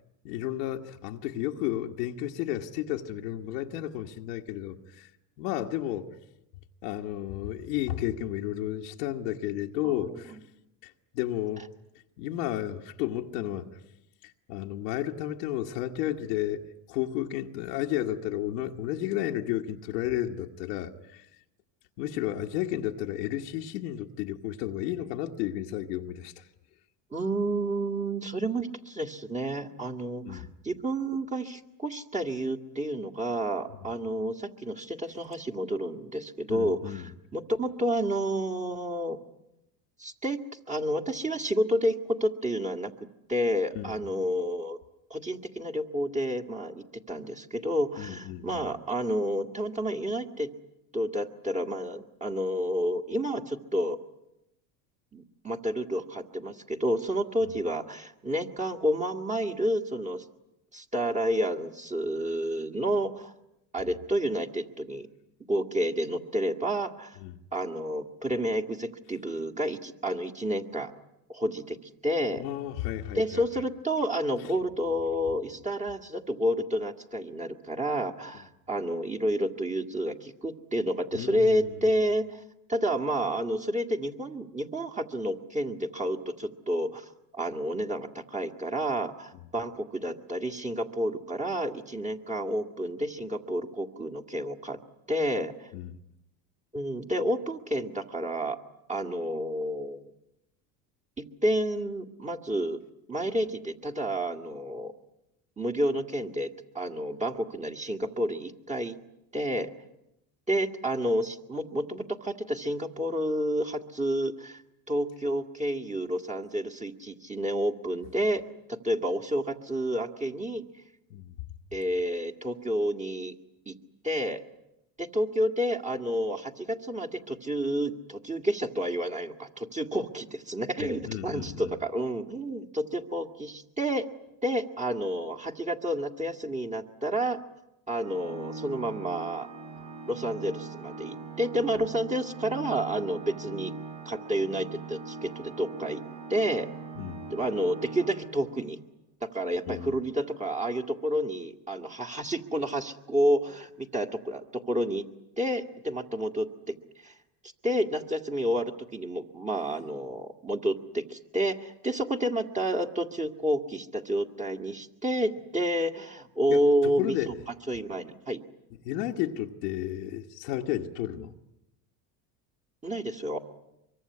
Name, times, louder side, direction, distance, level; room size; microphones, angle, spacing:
voice 1, 0.2-5.1 5.4-6.1 6.8-10.4 10.8-11.6 12.2-13.7 14.2-21.3 22.0-26.5 30.2-30.4 36.5-37.1 43.7-43.9 48.0-48.7 67.2-67.4 72.4-73.4 74.4-74.5 81.1-81.9 95.7-95.9 121.1-121.4 130.8-131.7 147.0-147.2 149.7-149.9 166.5-167.3 168.8-171.3, left 13 dB, 85° left, 1.5 m, -32 dB
voice 2, 9.8-10.4 27.1-39.2 40.0-42.9 43.3-44.8 45.1-50.5 50.9-54.0 55.1-60.2 60.7-63.3 63.7-65.1 65.5-67.2 67.5-70.9 71.3-71.8 72.0-72.5 73.1-82.4 82.7-94.8 95.1-95.7 96.7-98.6 98.9-100.0 101.2-102.8 103.1-104.9 105.6-109.0 109.3-109.7 110.5-114.6 114.9-118.4 118.7-120.6 121.7-123.4 123.7-123.8 124.0-124.4 125.0-134.1 134.4-137.4 137.9-139.5 140.1-143.7 144.1-146.0 146.3-146.7 147.3-148.8 149.2-155.1 155.4-156.8 157.0-157.1 157.6-167.2 167.7-168.4 172.8-173.4, equal, 15° right, 2.1 m, -30 dB
Organ, 138.0-148.8, right 4 dB, 80° right, 5.1 m, -41 dB
24.5 x 23.5 x 9.8 m
supercardioid pair, 95°, 46 cm